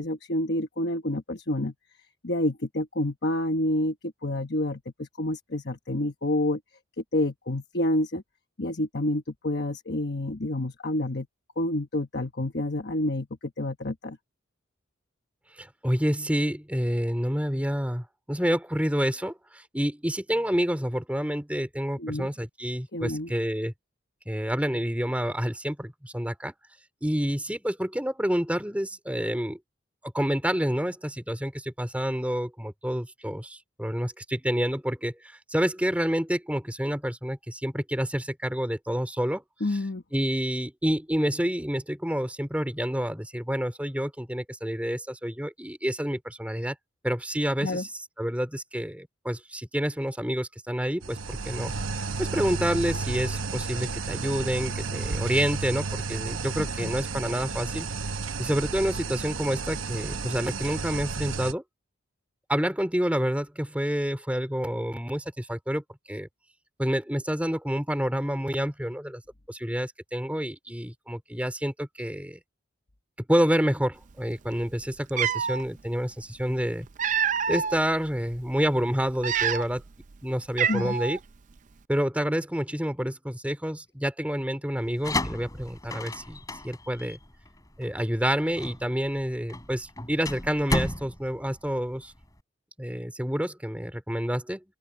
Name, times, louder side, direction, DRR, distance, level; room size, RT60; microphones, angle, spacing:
voice 1, 0.0-1.7 2.2-6.6 7.1-8.2 8.6-11.3 11.6-14.2 22.0-22.3 22.9-23.3 39.6-40.0 47.6-47.8 56.8-56.9 80.7-80.9, left 1 dB, 55° left, 1.1 m, -28 dB
voice 2, 15.6-23.7 24.3-26.5 27.0-29.6 30.0-39.4 40.1-46.7 47.0-47.9 48.2-51.7 52.2-57.9 58.4-61.6 62.5-66.3 66.8-69.2 69.5-72.4 73.3-76.9 77.5-79.8 80.2-81.2 81.9-87.2 87.8-92.1 92.8-94.6, equal, 5° right, 2.9 m, -28 dB
sound 1, 51.0-61.5, right 4 dB, 90° right, 0.9 m, -32 dB
Cat, 74.6-74.7 75.1-75.6 76.6-77.8 78.3-78.5 79.1-79.9 80.1-80.2 80.6-81.2, right 8 dB, 40° right, 0.4 m, -27 dB
sound 2, 84.8-92.4, left 1 dB, 20° left, 6.5 m, -34 dB
open air
head